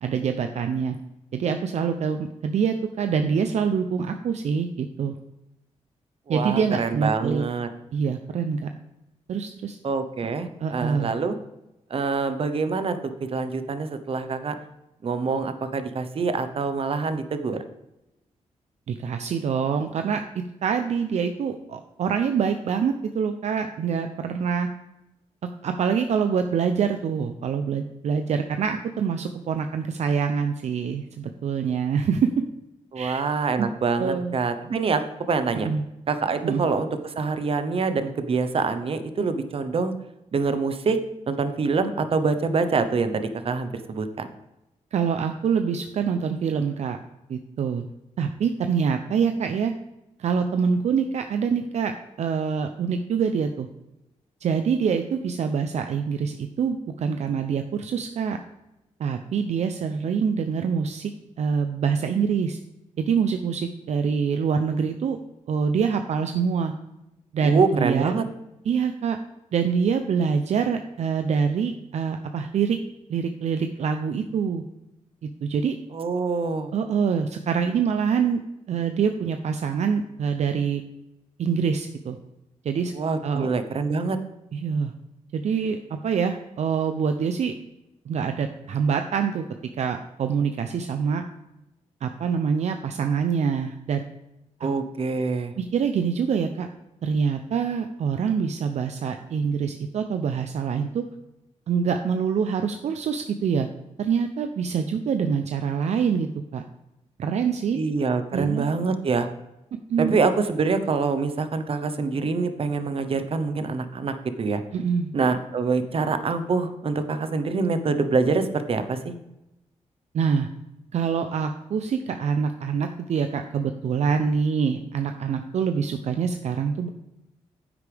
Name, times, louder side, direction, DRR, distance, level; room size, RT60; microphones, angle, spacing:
voice 1, 0.0-1.0 1.3-5.1 6.3-7.4 7.9-8.7 9.3-9.8 10.6-11.1 18.9-20.2 20.6-24.7 25.6-32.3 33.0-33.2 33.6-33.7 34.0-34.4 35.6-35.8 36.4-36.6 44.9-47.0 47.3-47.8 48.2-49.7 50.2-51.9 52.2-53.7 54.4-58.4 59.0-61.1 61.4-62.6 63.0-65.2 65.5-66.7 67.3-68.1 68.7-69.2 69.5-72.8 73.1-74.6 75.4-75.8 76.7-78.4 78.7-80.8 81.4-82.2 82.6-82.9 83.2-83.5 84.5-84.9 85.3-87.5 88.1-89.5 89.7-91.2 92.0-94.0 95.6-96.7 97.0-101.0 101.7-103.7 104.0-106.6 107.2-107.8 108.3-108.6 109.9-110.2 114.7-115.1 120.1-120.5 120.9-126.9, right 6 dB, 65° right, 7 dB, 0.6 m, -25 dB
voice 2, 6.3-7.7 9.8-11.4 11.9-13.0 13.3-14.5 15.0-17.6 32.9-35.7 36.1-39.9 40.3-41.0 41.3-44.3 67.4-68.2 75.9-76.7 82.9-84.2 94.6-95.5 107.7-109.3 110.0-114.6 115.1-119.1, right 4 dB, 50° right, 10 dB, 0.9 m, -25 dB
10.0 x 8.2 x 3.5 m, 0.93 s
cardioid pair, 85°, 12 cm